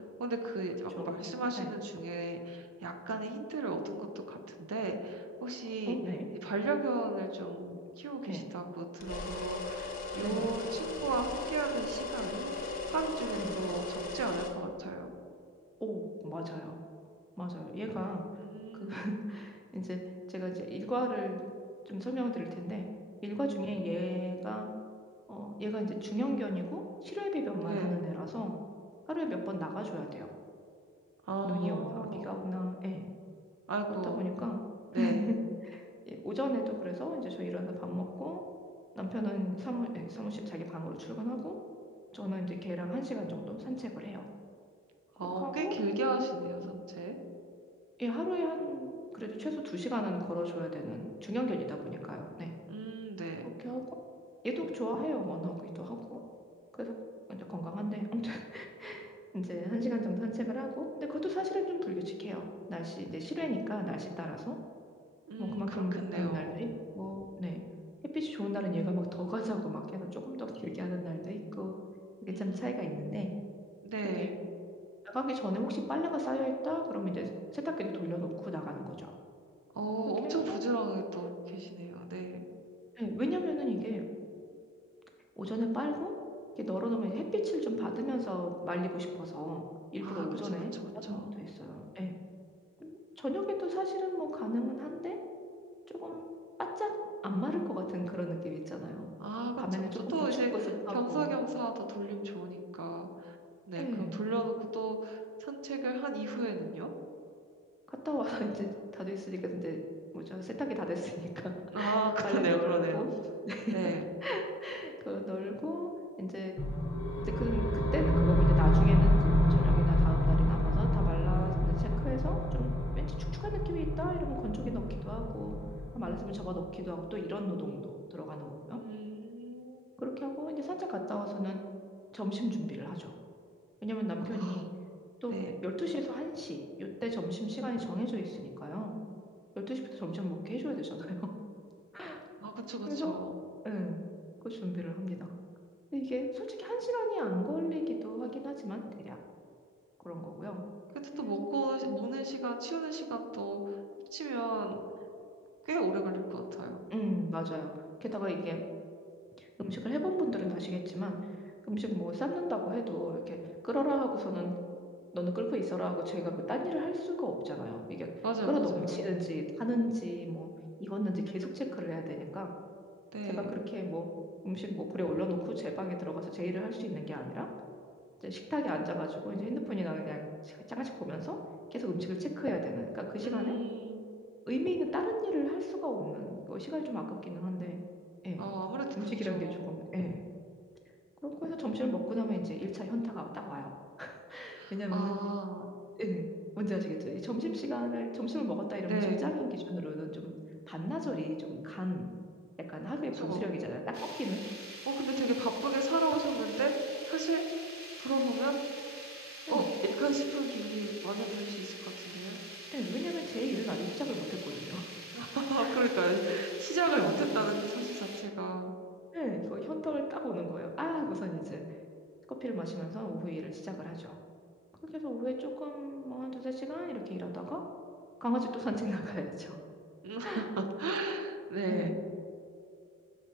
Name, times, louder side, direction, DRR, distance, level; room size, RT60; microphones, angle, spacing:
voice 1, 0.2-6.0 6.4-15.1 18.4-19.1 27.6-28.1 31.3-32.3 33.7-34.2 34.9-35.4 45.2-47.2 52.7-53.5 65.3-66.6 72.3-73.1 73.8-74.4 79.7-82.5 90.0-91.3 99.2-100.5 100.9-103.4 103.7-106.9 111.7-113.1 113.7-114.1 128.7-129.8 134.3-134.6 135.3-135.5 142.4-143.3 151.2-153.8 154.1-154.8 155.7-156.8 168.2-169.1 173.1-173.5 183.2-184.1 188.4-188.9 189.3-189.8 194.6-195.7 198.9-199.3 203.2-203.4 204.9-206.7 207.0-207.5 208.0-208.6 209.5-212.4 215.1-218.7 230.0-231.9, right 2 dB, 90° right, 7 dB, 0.5 m, -34 dB
voice 2, 1.0-1.3 1.6-1.7 5.9-6.3 8.3-8.5 10.2-10.5 13.4-13.5 15.8-16.8 17.4-18.2 18.8-20.0 20.3-21.5 21.9-22.9 23.2-24.7 25.3-28.5 29.1-30.3 31.4-33.1 34.1-34.6 34.9-38.4 39.0-41.6 42.1-44.3 45.4-45.7 48.0-52.5 53.4-53.9 54.4-56.2 56.7-56.9 57.3-64.6 65.4-67.6 68.1-71.8 72.2-73.3 74.0-74.3 75.0-79.1 80.2-80.6 83.0-84.0 85.4-86.1 86.6-89.6 89.9-92.1 92.8-95.2 95.9-96.2 96.6-97.0 97.2-99.1 99.6-100.6 100.9-101.3 103.8-104.2 107.9-109.8 110.1-113.1 113.4-113.8 114.2-115.9 116.2-116.6 117.2-123.1 123.4-125.6 125.9-128.8 130.0-131.6 132.1-133.1 133.8-134.7 135.2-135.4 135.6-139.0 139.6-141.3 141.9-142.2 142.9-143.2 143.6-144.1 144.4-145.4 145.9-149.2 150.0-150.6 151.1-151.6 156.9-157.7 158.0-158.6 159.4-161.2 161.7-163.4 163.6-164.5 165.1-168.1 168.4-170.5 170.8-172.5 173.4-174.1 174.4-177.5 178.2-181.4 181.7-183.6 184.5-187.8 188.2-188.5 189.0-190.3 191.2-193.7 194.0-195.2 196.0-196.3 196.6-200.3 200.7-202.1 202.7-204.4 209.5-209.6 212.7-214.9 215.6-215.8 216.9-217.2 219.1-221.6 222.3-224.2 224.8-227.6 228.2-229.6 230.2-230.5 231.7-231.9, equal, ahead, 1 dB, 0.4 m, -36 dB
sound 1, 9.0-14.5, left 3 dB, 40° left, 0.7 m, -38 dB
sound 2, 116.6-126.6, equal, 80° left, 0.8 m, -28 dB
sound 3, 203.9-218.2, right 1 dB, 45° right, 1.1 m, -46 dB
6.8 x 4.8 x 2.9 m, 2.4 s
head